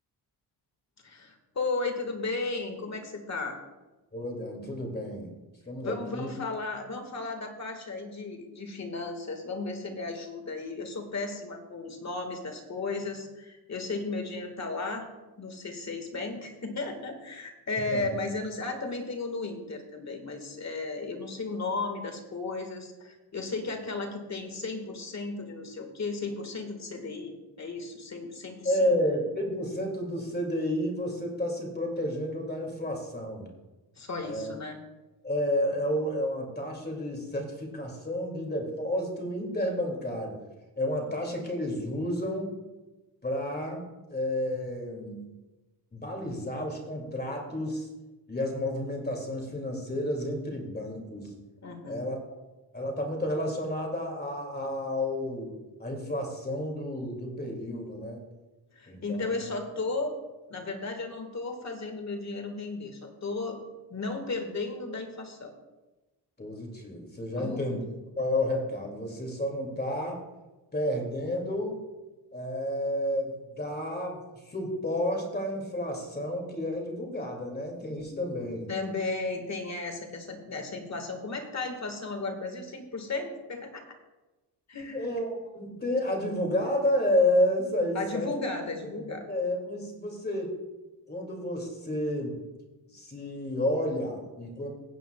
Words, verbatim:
Oi, tudo bem? Como é que você tá? Oi, Dani, tudo bem? Estamos Vamos, vamos aqui. falar, vamos falar da parte aí de, de finanças. Vamos ver se você me ajuda aí. Eu sou péssima com os nomes das coisas. Eu sei que meu dinheiro está lá no C seis Bank, É, mas eu não sei. Ah, também tenho no Inter também, mas é, eu não sei o nome das coisas. Eu sei que é aquela que tem cem por cento de não sei o quê, cem por cento de C D I, é isso? cem, cento e cinco. É, cem por cento do C D I você está se protegendo da inflação. Só isso, né? É, é o- é uma taxa de certificação de depósito interbancário. É uma taxa que eles usam para balizar os contratos e as movimentações financeiras entre bancos. Uhum. Ela ela está muito relacionada a- ao, à inflação do, do período, né? Então eu Então, só tô, na verdade, eu não estou fazendo meu dinheiro render, só estou não perdendo da inflação. positivo. Você já Oh, entendeu qual é o recado. Você só não está perdendo é, da suposta inflação que é divulgada, né? Tem isso também. também tem essa, que essa, essa inflação. Como é que está a inflação agora no Brasil? Cinco por cento. É, tem- a divulgada é essa aí, A sete. divulgada, a divulgada. É, mas você, quando você se olha enquanto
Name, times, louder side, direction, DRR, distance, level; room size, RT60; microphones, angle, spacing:
voice 1, 1.0-3.6 5.8-15.1 15.4-28.9 34.0-34.8 51.6-52.0 58.7-60.2 60.5-63.6 63.9-65.5 67.4-67.8 78.7-83.8 84.7-85.1 87.9-89.3, left 3 dB, 40° left, 5 dB, 1.7 m, -35 dB
voice 2, 4.1-5.3 5.7-6.3 17.9-18.1 28.6-33.5 34.2-34.5 35.2-40.4 40.8-42.5 43.2-43.8 44.1-45.3 45.9-47.9 48.3-51.3 51.9-52.2 52.7-55.5 55.8-58.2 58.9-59.5 66.4-67.8 68.2-70.2 70.7-71.8 72.3-78.7 84.9-88.3 89.0-90.6 91.1-92.4 92.9-94.7, left 1 dB, 25° left, 1 dB, 2.4 m, -31 dB
16.5 x 9.1 x 2.3 m, 1.1 s
cardioid pair, 105°, 41 cm